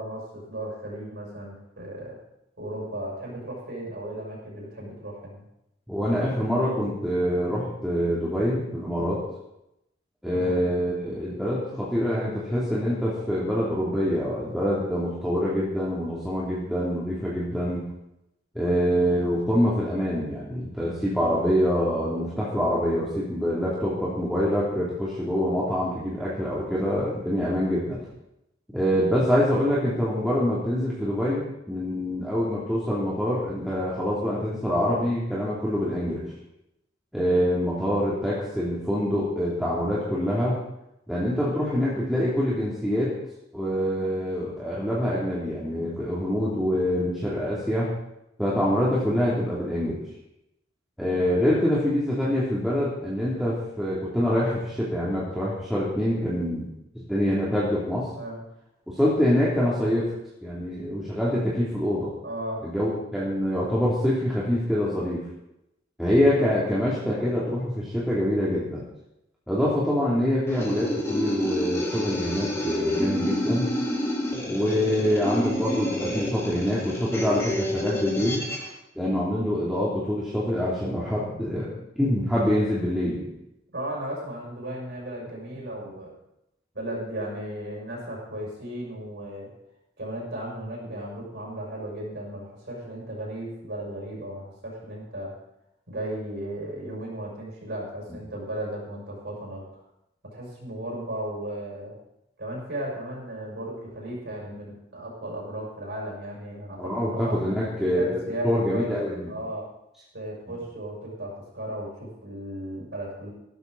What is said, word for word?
مصر في دول الخليج مثلا في أوروبا، تحب تروح فين أو إيه الأماكن اللي بتحب تروحها؟ وانا اخر مره كنت آه، رحت آه، دبي في الامارات. آه، البلد خطيره، يعني انت تحس ان انت في بلد اوروبيه. البلد متطوره جدا، منظمه جدا، نظيفه جدا، آه، وقمه في الامان. يعني انت سيب عربيه، المفتاح في العربيه، وسيب لابتوبك، موبايلك، تخش جوه مطعم تجيب اكل او كده، الدنيا امان جدا. آه، بس عايز اقول لك، انت مجرد ما بتنزل في دبي، من اول ما بتوصل المطار انت خلاص بقى، انت تنسى العربي، كلامك كله بالانجلش. آه، المطار، التاكس، الفندق، التعاملات كلها. لان انت بتروح هناك بتلاقي كل الجنسيات، واغلبها اجنبي، يعني هنود ومن شرق اسيا، فتعاملاتك كلها هتبقى بالانجلش. آه، غير كده في ميزه تانيه في البلد، ان انت في كنت انا رايح في الشتاء، يعني انا كنت رايح في شهر اتنين، كان الدنيا هنا تلج في مصر. آه. وصلت هناك انا صيفت يعني، وشغلت التكييف في الاوضه. آه. الجو كان يعتبر صيفي خفيف كده، ظريف. فهي ك- كمشتى كده تروح في الشتاء جميله جدا. اضافه طبعا ان هي فيها مولات كتير، والشوبنج هناك جامد جدا. وعندك برضه بيبقى فيه شاطئ هناك، والشاطئ ده على فكره شغال بالليل، لانه عاملين له اضاءات بطول الشاطئ عشان لو حد حب ينزل بالليل. اه انا اسمع عن دبي ان هي بلد جميلة وبلد يعني ناسها كويسين، وكمان التعامل هناك بيعاملوك معاملة حلوة جدا، ما بيحسكش ان انت غريب في بلد غريبة، او ما بيحسكش ان انت جاي يومين وهتمشي، لا تحس ان انت في بلدك وانت في وطنك، ما تحسش بغربة. وكمان فيها كمان برج خليفة، يعني من اطول الابراج في العالم، يعني اعتقد اه، وتاخد برضه هناك مثال سياحي صور جميله كويس. قوي. اه تخش وتقطع تذكرة وتشوف البلد كلها.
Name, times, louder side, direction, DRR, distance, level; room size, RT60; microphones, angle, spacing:
voice 1, 0.0-2.2 2.6-5.4 10.2-10.6 58.1-58.4 62.2-62.6 83.7-86.1 86.7-89.5 90.0-95.3 95.9-99.6 100.3-102.0 102.4-107.4 107.9-109.0 109.3-109.7 110.1-113.3, right 1 dB, 60° right, -3 dB, 6.5 m, -35 dB
voice 2, 5.9-9.2 10.2-17.8 18.5-28.0 28.7-36.2 37.1-40.6 41.1-43.1 43.5-47.9 48.4-50.0 51.0-56.7 56.9-58.1 58.9-60.1 60.4-62.1 62.6-65.2 66.0-68.8 69.5-73.7 74.4-78.4 78.9-81.7 81.9-83.3 106.8-109.3, equal, ahead, -8 dB, 2.9 m, -25 dB
sound 1, 70.5-78.7, left 1 dB, 15° left, 3.6 m, -29 dB
16.5 x 13.0 x 4.1 m, 0.86 s
head